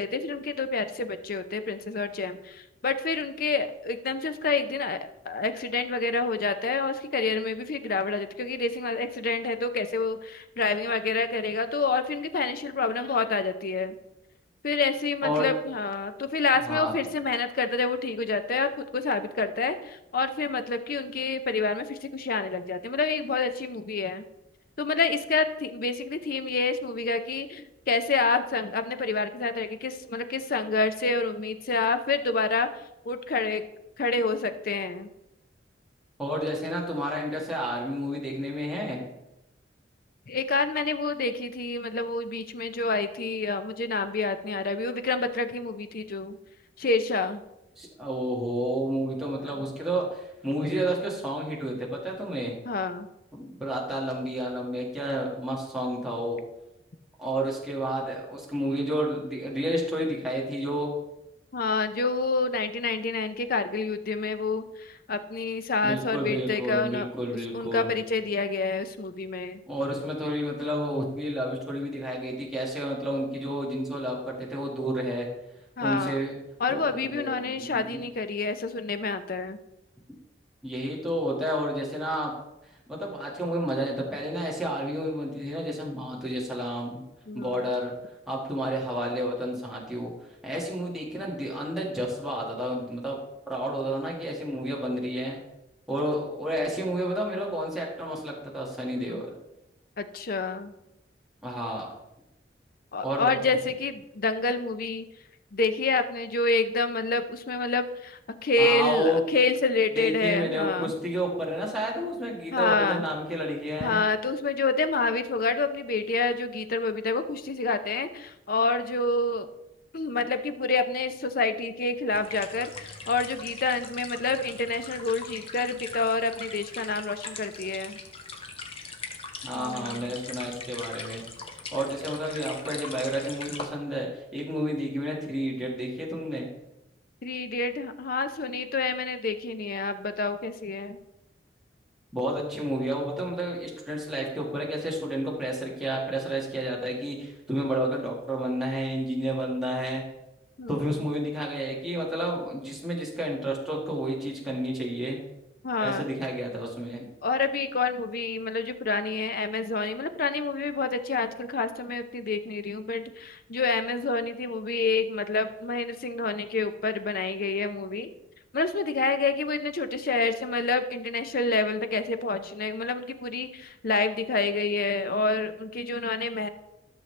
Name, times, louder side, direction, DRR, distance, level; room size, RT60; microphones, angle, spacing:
voice 1, 0.0-13.9 14.6-24.3 24.8-32.7 33.1-33.6 34.0-35.1 40.3-46.4 46.8-47.4 49.4-49.5 52.6-53.1 61.5-67.1 67.5-69.6 75.8-76.2 76.6-79.6 87.3-87.7 99.0-99.2 100.0-100.7 102.9-105.0 105.5-110.9 112.5-113.0 113.8-119.5 119.9-128.0 129.5-130.1 137.2-141.0 150.6-150.8 155.6-156.0 157.2-168.1 168.5-176.5, left 3 dB, 55° left, 10 dB, 0.6 m, -28 dB
voice 2, 36.2-39.1 47.8-52.5 53.3-56.4 57.2-60.9 65.8-67.9 69.7-75.3 75.8-76.4 76.7-78.0 80.6-82.3 82.9-87.0 87.3-87.9 88.3-90.1 90.4-93.2 93.5-95.4 95.9-99.3 101.4-101.9 103.0-103.3 108.6-109.2 110.0-114.0 129.4-131.2 131.7-136.5 142.1-150.0 150.7-155.2 155.8-157.1, equal, 5° right, -4 dB, 1.9 m, -30 dB
sound 1, 122.1-133.7, left 4 dB, 35° left, 0.9 m, -41 dB
13.0 x 6.4 x 3.3 m, 0.91 s
head